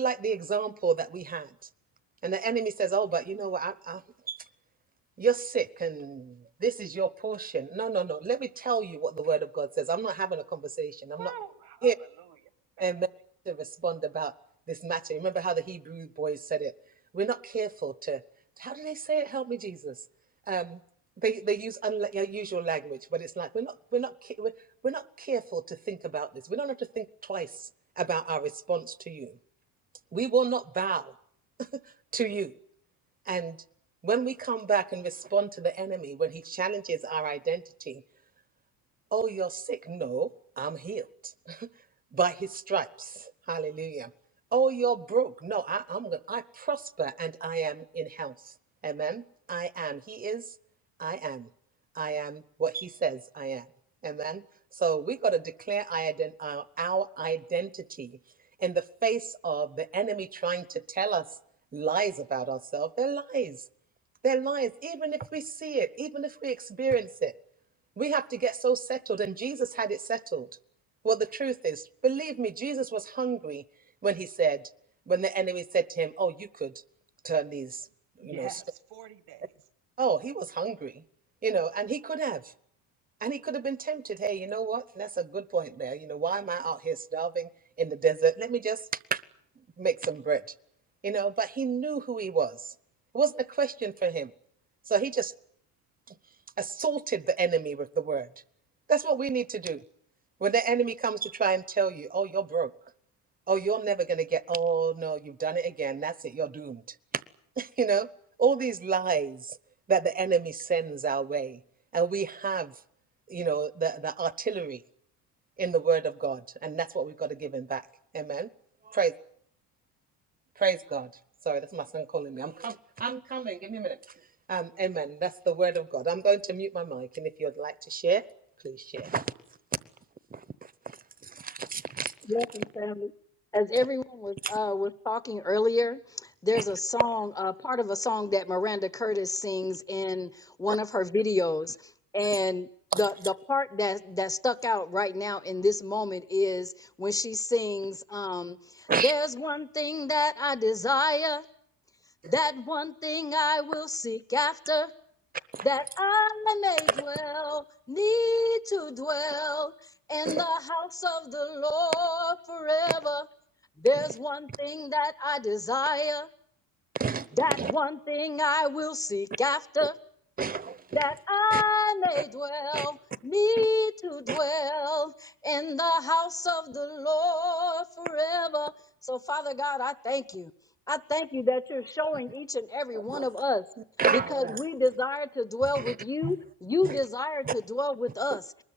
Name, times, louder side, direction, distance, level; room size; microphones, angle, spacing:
voice 1, 0.0-1.6 2.2-4.4 5.2-11.3 11.8-12.0 12.8-13.1 13.5-14.3 14.7-16.7 17.1-18.2 18.6-20.0 20.5-20.8 21.2-24.5 24.8-27.7 28.0-29.4 30.1-31.1 31.6-31.8 32.1-32.5 33.3-33.6 34.0-38.0 39.1-40.3 40.6-41.7 42.1-44.1 44.5-48.5 48.8-50.5 51.0-51.5 51.9-53.7 54.0-54.4 54.7-58.2 58.6-61.3 61.7-63.6 64.2-67.3 68.0-70.5 71.0-73.6 74.0-74.6 75.1-76.7 77.2-77.9 78.2-78.6 80.0-81.0 81.4-82.5 83.2-87.5 87.8-89.2 89.8-90.5 91.0-92.7 93.1-94.3 94.9-95.3 96.1-96.2 96.6-98.3 98.9-99.8 100.4-102.7 103.5-107.2 107.6-108.1 108.4-109.6 109.9-111.6 111.9-112.7 113.3-114.8 115.6-117.8 118.1-118.5 118.8-119.1 120.6-121.1 121.4-128.2 128.6-129.3 130.3-132.5 134.4-134.6 136.5-136.6 140.7-140.8 142.9-143.0 148.9-149.1 152.2-152.3 155.5-155.7 156.9-157.0 160.2-160.4 164.0-164.1 166.9-167.7 170.4-171.0 171.5-171.6 172.1-172.2 172.7-172.9 173.6-173.7 174.3-174.4 182.9-183.3 184.0-184.6 185.7-186.0 186.2-186.4 186.8-187.0 187.4-187.5, right 6 dB, 20° right, 0.9 m, -30 dB
voice 2, 11.2-12.3 12.8-12.9 78.2-79.5, right 11 dB, 70° right, 1.5 m, -44 dB
voice 3, 132.3-133.1 133.5-141.8 142.1-142.7 143.0-151.5 152.2-154.9 155.6-159.7 160.1-163.2 163.8-166.3 167.4-169.9 170.9-173.0 173.2-178.7 179.1-180.4 180.9-183.6 184.1-188.4, left 2 dB, 10° left, 0.9 m, -28 dB
23.0 x 20.5 x 9.5 m
supercardioid pair, 95°, 45 cm